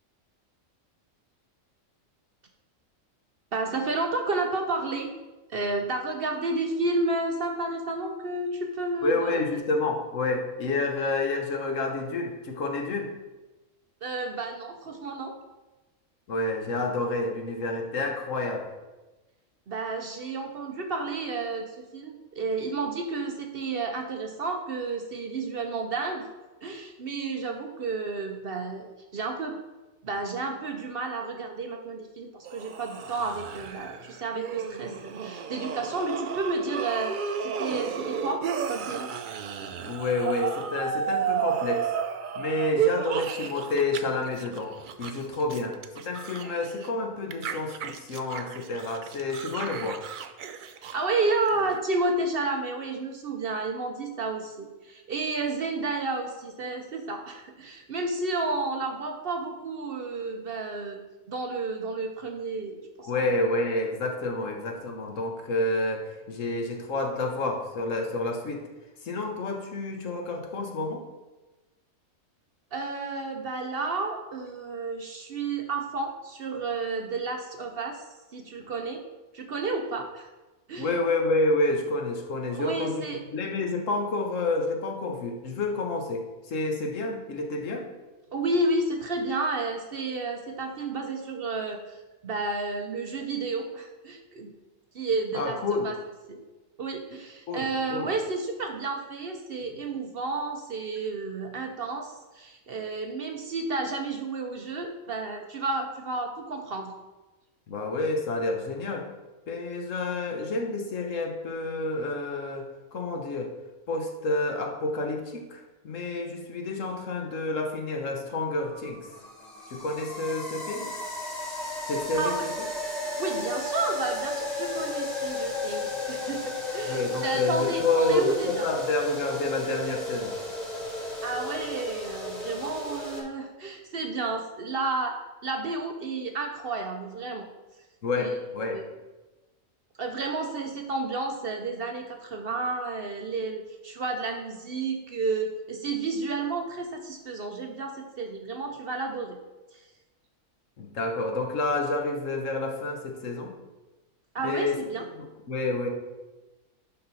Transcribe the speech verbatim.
Bah, ça fait longtemps qu'on n'a pas parlé. Euh, t'as regardé des films euh, sympas récemment que tu peux Oui, oui, me... justement. Ouais. Hier, euh, hier j'ai regardé Dune. Tu connais Dune? Euh, bah non, franchement non. Ouais, j'ai adoré. L'univers était incroyable. Bah j'ai entendu parler euh, de ce film. Et ils m'ont dit que c'était euh, intéressant, que c'est visuellement dingue, mais j'avoue que bah, j'ai un peu, bah, j'ai un peu du mal à regarder maintenant des films parce que j'ai pas du temps avec, euh, bah, tu sais, avec le stress d'éducation. Mais tu peux me dire, euh, c'était, c'était quoi comme film? Ouais, ouais, c'est un, c'est un peu complexe. Mais j'ai adoré Timothée Chalamet dedans. Il joue trop bien. C'est un film, euh, c'est comme un peu de science-fiction, et cetera. C'est, tu dois le voir. Ah oui, ah, Timothée Chalamet, oui, je me souviens, ils m'ont dit ça aussi. Et euh, Zendaya aussi, c'est c'est ça. Même si on la voit pas beaucoup euh, ben, dans le, dans le premier, je pense. Ouais, ouais, exactement, exactement. Donc, euh, j'ai, j'ai trop hâte de la voir sur la, sur la suite. Sinon, toi, tu, tu regardes quoi en ce moment? Euh, bah là, euh, je suis à fond sur euh, The Last of Us, si tu le connais. Tu le connais ou pas? Ouais, ouais, ouais, ouais, je connais, je connais. J'ai Oui, entendu c'est parler, mais j'ai pas encore, euh, je l'ai pas encore vu. Je veux commencer. C'est, c'est bien? Il était bien? Oui, oui, c'est très bien. euh, C'est euh, c'est un film basé sur euh, bah, le jeu vidéo qui est The Ah, Last of Us. cool, C'est- Oui, cool, Euh, ouais, cool. c'est super bien fait, c'est émouvant, c'est euh, intense. Euh, même si t'as jamais joué au jeu, bah, tu vas, tu vas tout comprendre. Bah ouais, ça a l'air génial. Mais euh, j'aime les séries un peu, euh, comment dire, post-apocalyptiques, mais je suis déjà en train de la finir, euh, Stranger Things. Tu connais ce, ce film? Cette série plutôt? Oui, bien sûr, bah, bien sûr que je connais Stranger Things. Oui, donc Euh, euh, T'en je es combien peux, je de peux saisons? tarder à regarder la dernière saison. Ah ouais, euh, vraiment, euh, c'est bien. La, la B O est incroyable, vraiment. Ouais, Et oui, ouais. euh, vraiment, c'est cette ambiance euh, des années quatre-vingts, euh, les choix de la musique, euh, c'est visuellement très satisfaisant. J'aime bien cette série, vraiment, tu vas l'adorer. D'accord. Donc là, j'arrive vers la fin de cette saison. Ah ouais, Mais c'est bien. sinon, ouais, ouais.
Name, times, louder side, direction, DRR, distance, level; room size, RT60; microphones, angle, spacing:
voice 1, 3.5-5.1 5.5-9.4 14.0-15.3 19.7-26.3 26.6-29.5 30.0-37.1 37.4-39.1 50.9-61.0 61.3-63.3 72.7-78.0 78.3-79.0 79.3-80.3 80.7-80.9 82.5-83.2 88.3-94.5 94.9-95.6 95.8-96.0 96.3-96.4 96.8-106.9 122.1-122.4 123.2-128.7 131.2-135.2 135.4-137.5 138.2-138.3 138.7-138.8 140.0-149.4 149.7-149.8 154.3-155.1, right 3 dB, 55° right, 3 dB, 0.8 m, -31 dB
voice 2, 9.0-13.1 16.3-18.7 39.8-41.9 42.3-44.7 45.0-45.8 46.0-50.0 63.0-68.6 69.0-71.0 80.8-83.0 83.3-87.9 95.3-95.9 97.5-98.1 107.7-109.1 109.5-112.6 112.9-113.5 113.9-119.1 119.7-120.9 121.9-122.5 126.9-130.3 138.0-138.8 150.8-153.5 154.4-154.8 155.1-155.9, left 2 dB, 70° left, 3 dB, 1.4 m, -29 dB
sound 1, 32.5-44.0 44.2-46.9 47.3-51.8, right 7 dB, 70° right, 0.4 m, -33 dB
sound 2, 118.5-133.2, left 2 dB, 30° left, 2.4 m, -34 dB
11.0 x 3.9 x 4.1 m, 1.1 s
omnidirectional pair, 1.4 m